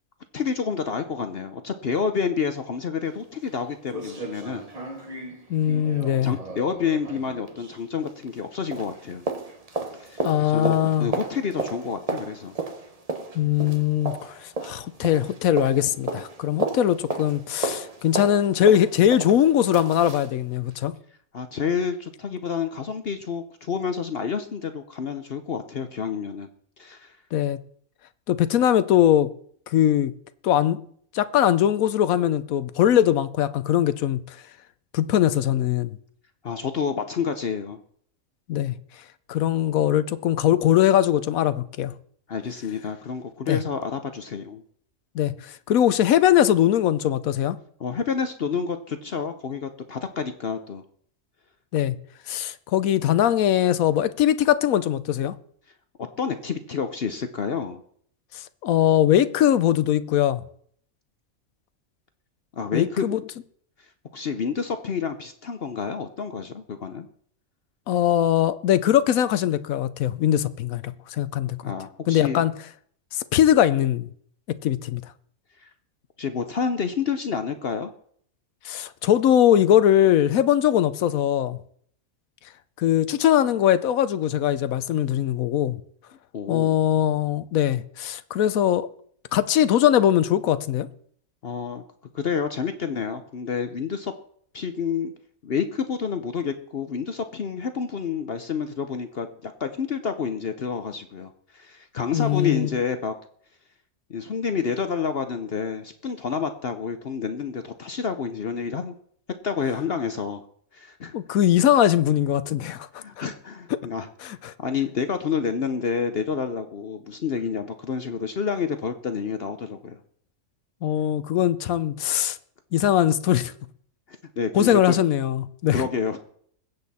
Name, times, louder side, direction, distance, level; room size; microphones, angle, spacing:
voice 1, 0.3-4.7 6.2-9.2 10.0-12.6 21.3-26.5 26.8-27.2 36.4-37.8 42.3-44.6 47.8-50.8 56.2-57.8 62.5-63.1 64.1-67.1 71.6-72.4 75.6-75.7 76.2-77.9 86.3-86.8 91.4-91.8 92.1-94.1 94.5-95.1 95.4-103.1 104.1-108.9 109.4-110.4 110.7-111.1 113.0-114.1 114.6-120.0 124.1-124.9 125.7-126.2, left 6 dB, 50° left, 0.9 m, -29 dB
concrete female heels, 3.1-3.2 3.5-3.6 3.9-8.5 8.7-20.3 20.7-20.8, right 3 dB, 25° right, 1.3 m, -34 dB
voice 2, 5.5-6.4 10.2-11.1 13.3-20.9 27.3-27.6 28.3-29.3 29.7-30.1 30.4-30.8 31.1-34.4 34.9-36.0 38.5-38.7 39.3-41.9 43.5-43.6 45.1-47.6 51.7-51.9 52.3-55.3 58.3-60.4 62.7-63.2 67.9-71.6 72.1-72.5 73.1-74.1 74.5-75.0 78.6-81.6 82.8-85.8 86.5-88.9 89.3-90.9 102.1-102.7 111.1-113.0 114.2-114.5 120.8-122.4 122.7-123.5 124.5-125.9, left 11 dB, 75° left, 1.1 m, -21 dB
21.0 x 8.4 x 4.2 m
omnidirectional pair, 1.5 m